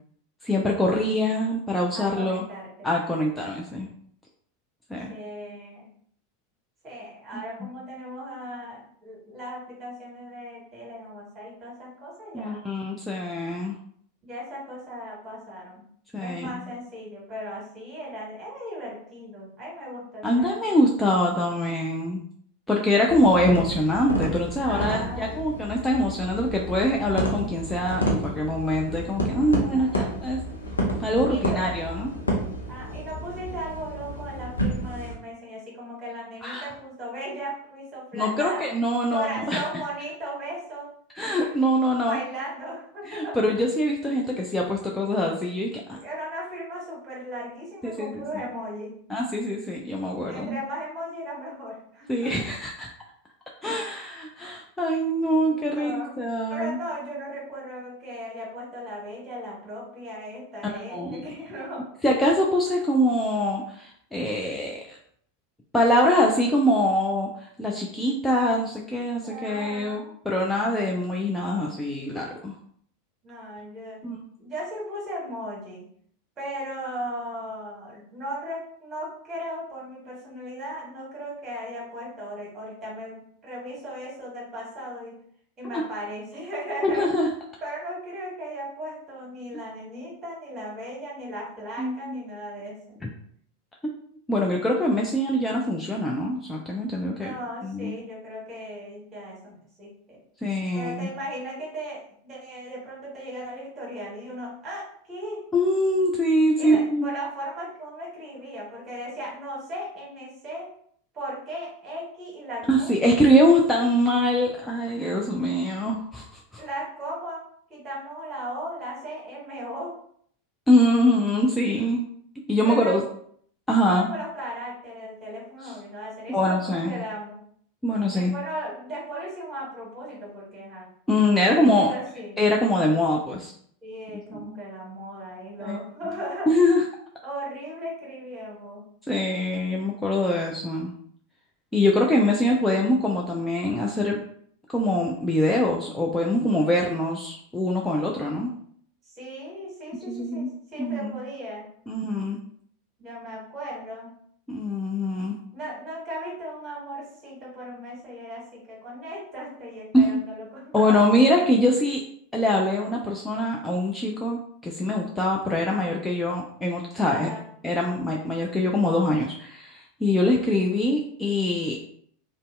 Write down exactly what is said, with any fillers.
Siempre corría para A usarlo conectarte. a conectarme, sí. Sí. Sí. Sí, ahora Ujú. como tenemos, ah, l las aplicaciones de Telegram, WhatsApp y todas esas cosas, ya Ujú, sí. ya esas cosas pasaron. Es Sí. más sencillo, pero así era era divertido. A mí me gusta A mí también usarlo. me gustaba también, porque era como emocionante, pero, o sea, ahora ya como que no es tan emocionante porque puedes hablar con quien sea en cualquier momento, y como que, ah, bueno, ya es algo Y no rutinario, ¿no? ah, ¿y no pusiste algo loco en la firma del Messenger? Así como que la nenita puso bella, piso No, creo plata, que no, no, no. corazón, monito, beso, No, no, no. bailando. Pero yo sí he visto gente que sí ha puesto cosas así, yo y que, ah, Era una firma súper sí, larguísima sí, con sí, puros sí. emojis. Ah, sí, sí, sí, yo me acuerdo. Entre más emoji era mejor. Sí. Ay, no, qué No, risa. pero no, yo no recuerdo que haya puesto la bella, la propia, esta, Ah, este, no. que no. Si acaso puse como, eh, palabras así como la chiquita, no sé qué, no sé qué, Ajá. pero nada de muy nada así largo. No, yo, Mm. yo sí puse emoji, pero no, re- no creo, por mi personalidad, no creo que haya puesto, ahori- ahorita me reviso eso del pasado y, y me aparece, pero no creo que haya puesto ni la nenita, ni la bella, ni la flaca, ni nada de eso. Bueno, yo creo que Messenger ya no funciona, ¿no? O sea, tengo entendido que No, no. sí, yo creo que ya eso no existe. Pero te Sí. imaginas que te de, de pronto te llegara el historial y uno, ah, ¿qué? Mm, sí, Y sí, la- por sí. la forma que uno escribía, porque decía, no sé, N C, ¿por qué X y la Ah, sí, coma? escribimos tan mal. Ay, Dios mío. La coma, quitamos la O, la C, M, O. Ujú, sí. Y yo me acuerdo, Después ajá, ponemos los caracteres del teléfono y no hacer eso, bueno, sí, después nos quedamos. bueno, sí. Después, no, después lo hicimos a propósito, porque ajá, Mm, era eso como, sí. era como de moda, pues. Sí, es como que la moda y lo Sí. horrible escribíamos. Sí, yo me acuerdo de eso. Y yo creo que en Messenger podemos como también hacer como videos o podemos como vernos uno con el otro, ¿no? Sí, sí, sí, Sí, sí, sí, sí, sí. sí se Ujú, podía. ujú, Yo me acuerdo. ujú. No, nunca viste un amorcito por un mes y era así que conéctate y esperándolo Bueno, cuando. mira que yo sí le hablé a una persona, a un chico que sí me gustaba, pero era mayor que yo, en otro, ¿sabes? Ajá. Era ma- mayor que yo como dos años. Y yo le escribí y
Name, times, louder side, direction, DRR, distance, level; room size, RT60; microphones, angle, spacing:
voice 1, 0.4-2.4 2.8-3.9 4.9-5.1 7.3-7.4 12.3-13.8 16.1-16.5 20.2-22.2 22.7-30.4 31.0-32.1 36.4-36.6 38.1-39.6 41.2-42.2 43.1-46.0 47.8-48.2 49.1-50.6 52.1-52.9 53.6-56.8 60.6-61.3 62.0-65.0 65.7-72.5 74.0-74.2 85.7-85.8 86.8-87.3 91.8-92.2 93.0-93.1 94.3-97.3 97.6-98.0 100.4-101.1 105.5-107.1 112.7-116.6 120.7-122.0 122.5-123.0 123.7-124.1 126.3-127.0 127.8-128.4 131.1-131.9 132.4-133.5 134.3-134.5 135.6-135.8 136.5-136.8 139.1-140.9 141.7-144.2 144.7-148.5 150.1-150.5 150.8-151.2 151.9-152.4 154.5-155.4 159.9-160.2 160.7-162.0 162.3-167.3 167.6-171.8, left 1 dB, 10° left, -2 dB, 0.4 m, -24 dB
voice 2, 1.9-2.9 5.1-5.9 6.8-12.6 14.2-15.9 16.2-20.7 24.6-25.3 29.7-30.1 31.3-31.7 32.7-38.6 39.1-40.9 41.3-41.5 42.0-43.4 46.0-48.9 50.3-52.3 55.5-56.1 56.5-61.8 69.2-70.2 73.2-74.0 74.4-75.9 76.4-85.2 85.6-87.1 87.6-93.0 97.0-100.2 100.7-104.8 105.1-105.4 106.6-110.7 111.1-112.9 116.6-117.4 117.7-119.9 121.7-121.8 122.6-122.9 123.9-127.4 128.1-130.9 131.4-132.4 133.8-136.5 137.2-138.8 149.1-151.7 153.0-154.1 155.5-161.4 167.1-167.4, equal, 25° right, -4 dB, 1.3 m, -37 dB
sound 1, 23.1-35.1, equal, 85° left, 0.5 m, -30 dB
2.5 x 2.1 x 2.3 m, 0.62 s
figure-of-eight pair, 90°, 0 cm